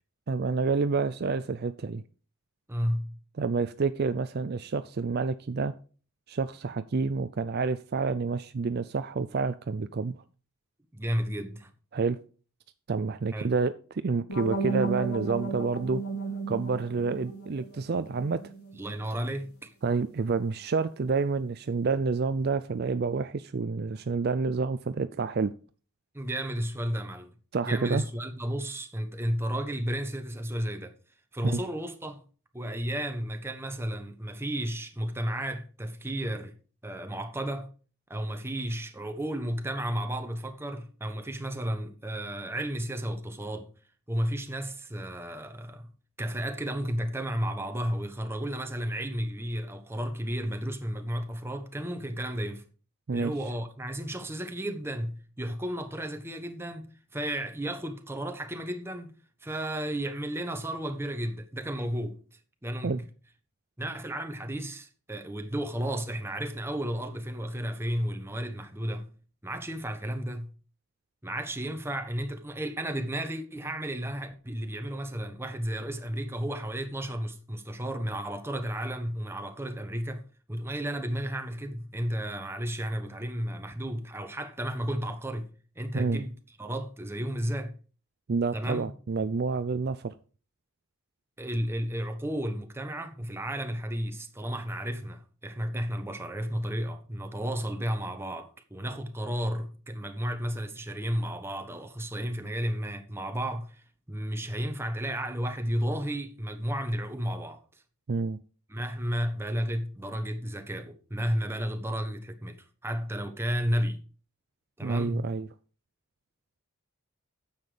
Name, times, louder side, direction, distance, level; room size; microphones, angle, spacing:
voice 1, 0.3-2.0 3.4-5.7 6.3-10.2 11.9-12.2 12.9-16.0 16.5-18.4 19.8-25.5 27.5-28.0 31.4-31.6 53.1-53.3 62.8-63.0 85.9-86.2 88.3-90.1 108.1-108.4 114.8-115.5, right 4 dB, 45° right, 0.4 m, -28 dB
voice 2, 2.7-3.2 10.9-11.7 13.3-13.5 18.8-19.7 26.1-27.3 27.6-30.9 31.3-32.2 32.5-36.5 36.8-37.7 38.1-43.7 44.1-45.9 46.2-52.6 53.1-59.1 59.4-63.1 63.8-69.1 69.4-70.5 71.2-80.2 80.5-85.5 85.8-87.7 88.5-88.9 91.4-107.6 108.7-112.6 112.8-114.0 114.8-115.3, equal, 10° right, 1.1 m, -33 dB
sound 1, 14.3-19.2, right 4 dB, 85° left, 3.7 m, -35 dB
9.6 x 7.2 x 5.1 m
head